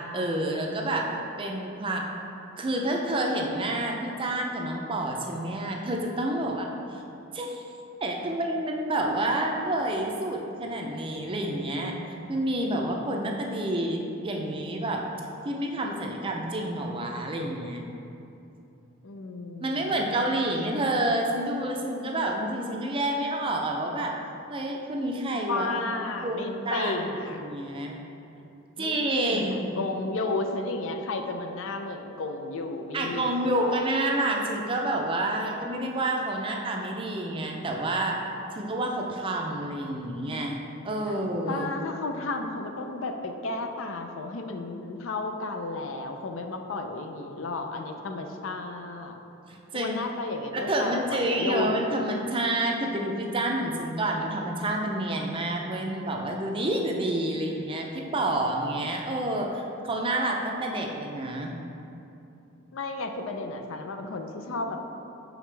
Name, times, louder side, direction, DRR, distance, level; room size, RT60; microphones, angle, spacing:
voice 1, 0.1-1.1 1.4-2.0 2.6-7.0 7.3-7.6 8.0-11.9 12.3-15.0 15.4-17.8 19.6-24.1 24.5-25.7 26.2-27.0 27.2-28.0 28.8-29.7 32.9-38.2 38.6-40.6 40.8-41.7 49.5-50.1 50.5-61.6, right 1 dB, 25° right, 1 dB, 0.5 m, -29 dB
voice 2, 19.0-19.9 25.5-27.4 28.8-33.8 41.4-49.2 49.7-51.9 62.7-64.8, left 3 dB, 65° left, 5 dB, 0.4 m, -33 dB
6.1 x 4.9 x 3.3 m, 2.8 s
head